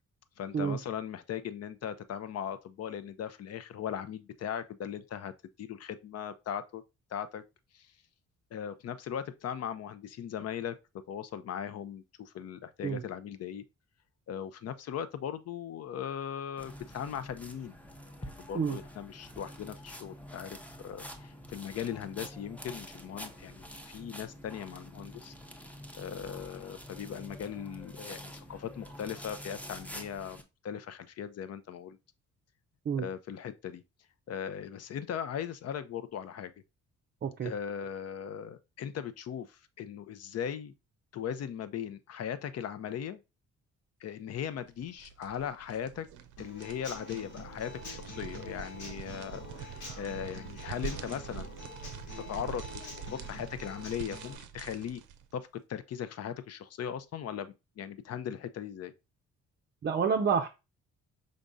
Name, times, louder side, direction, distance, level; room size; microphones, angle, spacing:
voice 1, 0.4-5.3 5.6-6.8 7.1-7.4 7.7-7.9 8.5-10.8 11.1-13.6 14.3-17.8 18.4-25.3 25.9-32.0 32.9-33.8 34.3-36.5 37.4-40.7 41.1-43.2 44.0-46.1 46.4-51.5 52.3-55.0 55.3-58.9, left 8 dB, 55° left, 0.6 m, -39 dB
sound 1, 16.6-30.4, equal, 5° left, 0.6 m, -47 dB
sound 2, 44.6-55.3, right 8 dB, 80° right, 0.6 m, -45 dB
Human voice / Acoustic guitar / Drum, 46.4-54.4, left 2 dB, 85° left, 1.9 m, -46 dB
voice 2, 59.8-60.5, right 6 dB, 35° right, 0.5 m, -28 dB
5.2 x 3.4 x 2.6 m
cardioid pair, 90°, 30 cm